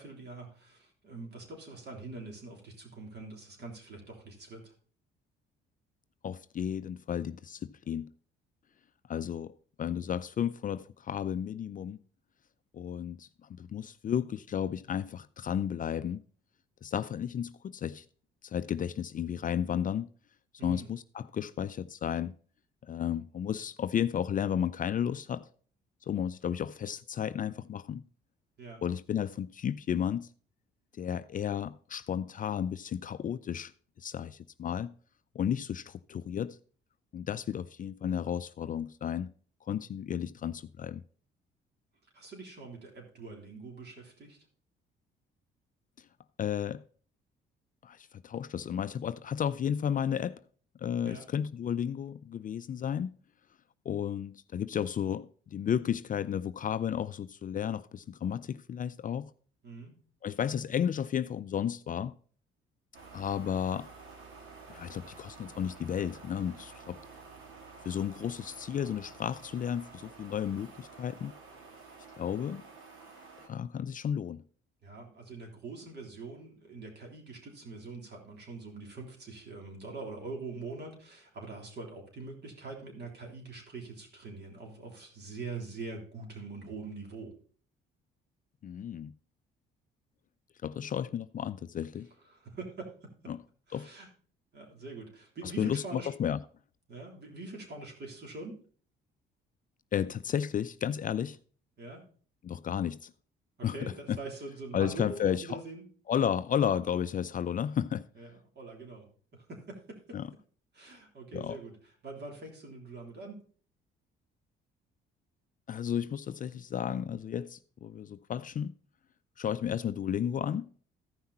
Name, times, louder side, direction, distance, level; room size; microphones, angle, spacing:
voice 1, 0.0-4.7 20.6-20.9 28.6-28.8 42.1-44.4 51.0-51.3 59.6-59.9 74.8-87.4 92.3-93.3 93.7-94.1 94.5-96.1 96.9-98.6 101.8-102.0 103.6-105.9 106.1-106.3 108.2-109.1 109.3-110.2 110.7-111.8 112.0-113.4, right 3 dB, 55° right, 3.4 m, -44 dB
voice 2, 6.2-8.1 9.1-12.0 12.7-16.2 16.8-18.1 18.4-20.1 20.6-22.3 22.8-25.5 26.1-28.0 28.8-30.3 31.0-33.7 34.0-34.9 35.3-36.6 37.1-39.3 39.6-41.0 46.4-46.8 47.8-50.4 50.8-53.1 53.9-59.3 60.2-62.1 63.1-63.9 64.7-67.0 67.8-71.3 72.2-72.6 73.4-74.4 88.6-89.1 90.6-92.1 93.3-93.4 93.7-93.9 95.4-96.4 99.9-101.4 102.4-103.1 103.6-104.2 104.7-105.6 106.1-108.1 110.1-110.3 111.3-111.6 115.7-118.7 119.4-120.7, left 9 dB, 40° left, 0.4 m, -33 dB
sound 1, 62.9-73.5, right 4 dB, 70° right, 2.3 m, -51 dB
14.0 x 5.8 x 4.2 m
supercardioid pair, 75°, 21 cm